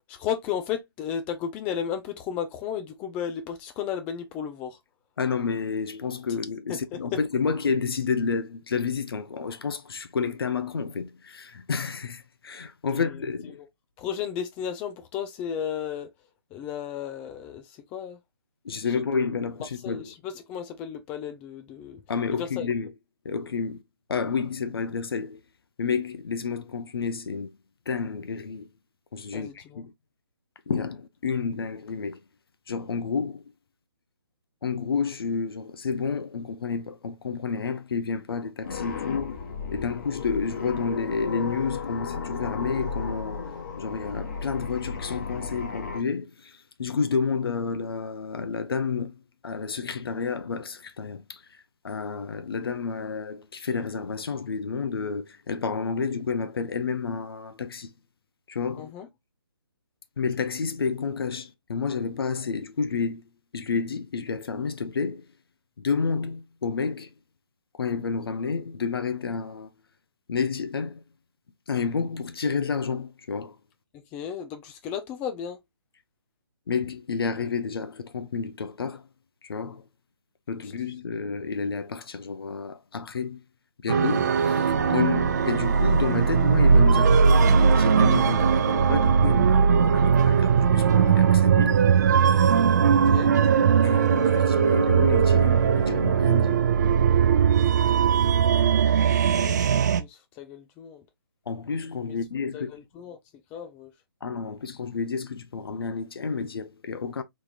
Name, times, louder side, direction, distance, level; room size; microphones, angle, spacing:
voice 1, 0.1-4.8 6.7-7.2 12.9-13.0 13.5-13.7 14.0-16.1 16.5-17.6 17.9-18.2 19.8-22.0 22.4-22.7 29.3-29.8 58.8-59.1 74.1-75.6 93.1-93.3 99.4-99.7 100.0-101.0 102.1-102.2 102.5-103.2 103.5-103.9, left 8 dB, 10° left, 0.3 m, -34 dB
voice 2, 5.2-13.6 18.6-20.1 22.1-22.9 23.2-23.8 24.1-25.4 25.8-27.5 27.9-28.7 29.1-29.9 30.7-32.2 32.7-33.4 34.6-43.5 43.8-51.6 51.8-57.9 58.5-58.9 60.2-65.3 65.8-67.1 67.7-69.7 70.3-71.0 71.7-73.6 76.7-79.0 79.4-79.8 80.5-83.4 83.8-91.8 93.8-96.6 101.5-102.7 104.2-107.2, left 5 dB, 70° left, 0.6 m, -30 dB
sound 1, 38.6-46.0, left 5 dB, 45° left, 1.1 m, -34 dB
sound 2, 83.9-100.0, right 6 dB, 45° right, 0.5 m, -20 dB
3.5 x 3.1 x 2.4 m
hypercardioid pair, 150°, 13 cm